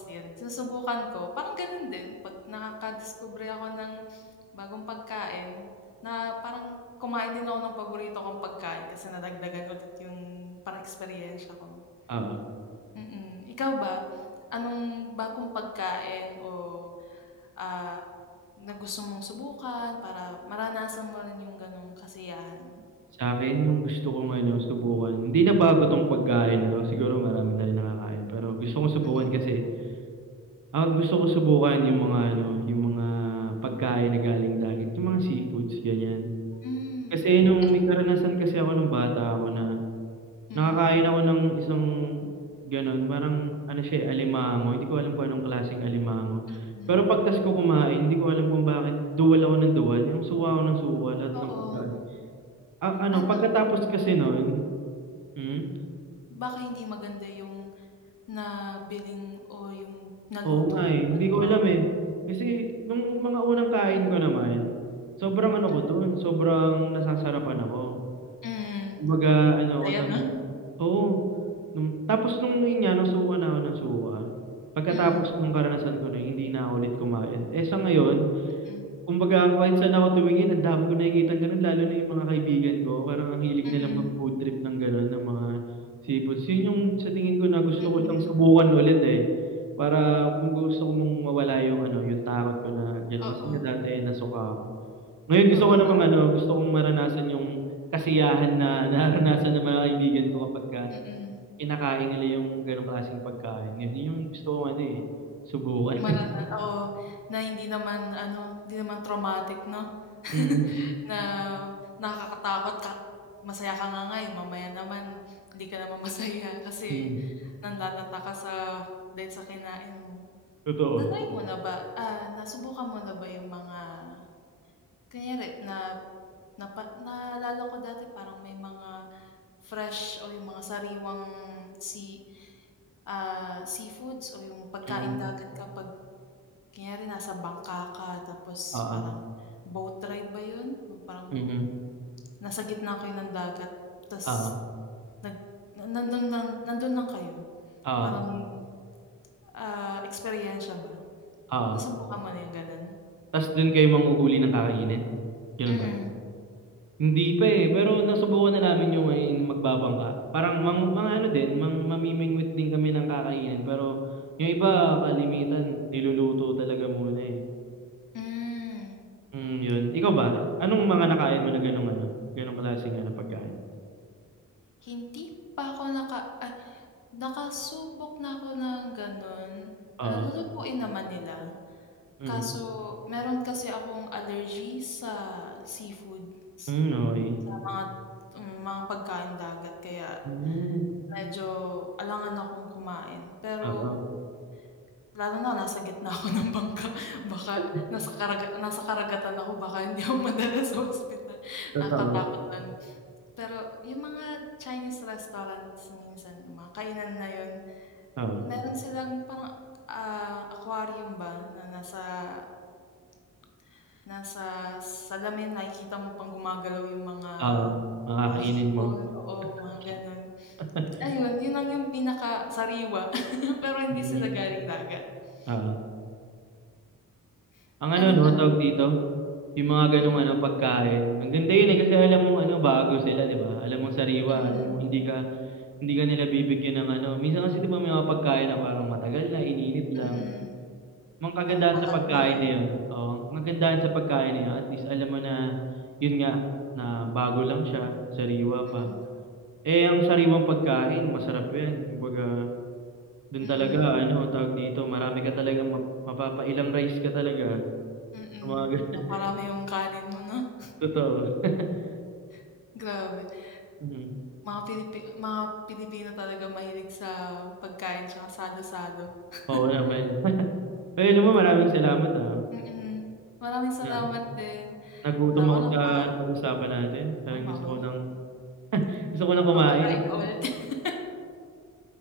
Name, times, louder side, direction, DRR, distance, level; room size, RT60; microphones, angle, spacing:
voice 1, 0.0-5.6 6.0-11.8 12.9-17.3 17.6-18.0 18.6-22.8 29.2-29.3 36.6-37.3 37.6-37.7 40.5-40.8 46.5-46.9 51.3-51.9 53.1-53.6 54.2-54.4 56.3-57.9 58.3-61.6 68.4-69.0 69.8-70.2 74.9-75.3 78.6-78.9 83.6-84.1 87.8-88.3 93.2-93.6 95.5-96.0 100.9-101.4 106.0-109.9 110.2-111.7 112.0-112.9 113.4-118.9 119.1-120.3 120.9-124.3 125.1-126.0 126.6-129.3 129.6-132.7 133.1-135.9 136.7-139.2 139.7-141.4 142.4-143.7 144.1-144.5 145.2-145.4 145.7-147.4 148.0-148.5 149.4-151.0 151.7-153.0 155.7-156.1 168.1-169.0 174.8-175.3 175.6-176.9 177.1-179.7 180.0-181.6 182.3-186.3 186.6-186.7 187.5-187.9 188.3-190.7 191.1-194.0 195.1-203.0 203.4-208.0 208.4-209.5 209.9-212.4 213.7-217.7 218.3-220.6 221.0-225.0 225.3-225.6 227.5-227.6 227.9-228.4 230.1-230.2 234.3-234.8 239.9-240.5 241.5-242.4 248.8-249.0 253.4-254.0 258.1-260.7 262.3-262.4 262.7-263.6 264.4-269.6 269.9-270.1 272.5-273.1 273.4-276.1 277.3-277.9 279.8-281.1, left 3 dB, 65° left, 4 dB, 0.6 m, -35 dB
voice 2, 23.2-29.6 30.7-36.3 37.1-39.8 40.5-42.3 42.6-51.9 52.8-54.6 55.4-55.7 60.4-61.9 62.3-64.8 65.2-68.0 69.0-70.3 70.8-71.2 71.7-74.3 74.8-78.3 79.1-85.6 86.0-89.3 89.8-94.7 95.3-97.6 97.9-100.9 101.6-105.0 105.5-106.2 110.3-110.7 116.9-117.2 120.7-121.1 134.9-135.1 138.7-139.0 141.3-141.7 144.3-144.5 147.8-148.1 151.5-151.8 153.3-155.0 155.6-155.9 157.0-164.0 164.4-167.4 169.3-172.1 172.4-173.6 180.0-180.3 182.2-182.5 186.7-187.4 190.2-190.8 193.6-194.0 201.7-202.2 208.2-208.4 217.4-218.9 220.7-221.0 223.9-224.3 225.5-225.8 227.8-229.0 229.6-235.2 235.8-240.3 241.2-245.6 246.0-246.4 246.7-248.9 249.6-252.5 253.3-257.6 258.4-258.8 260.8-261.5 263.8-264.1 269.5-270.3 271.0-272.4 273.8-274.1 275.0-278.1 278.7-280.0, right 4 dB, 65° right, 6 dB, 0.7 m, -24 dB
7.9 x 4.8 x 3.3 m, 2.2 s
wide cardioid pair, 90°, 34 cm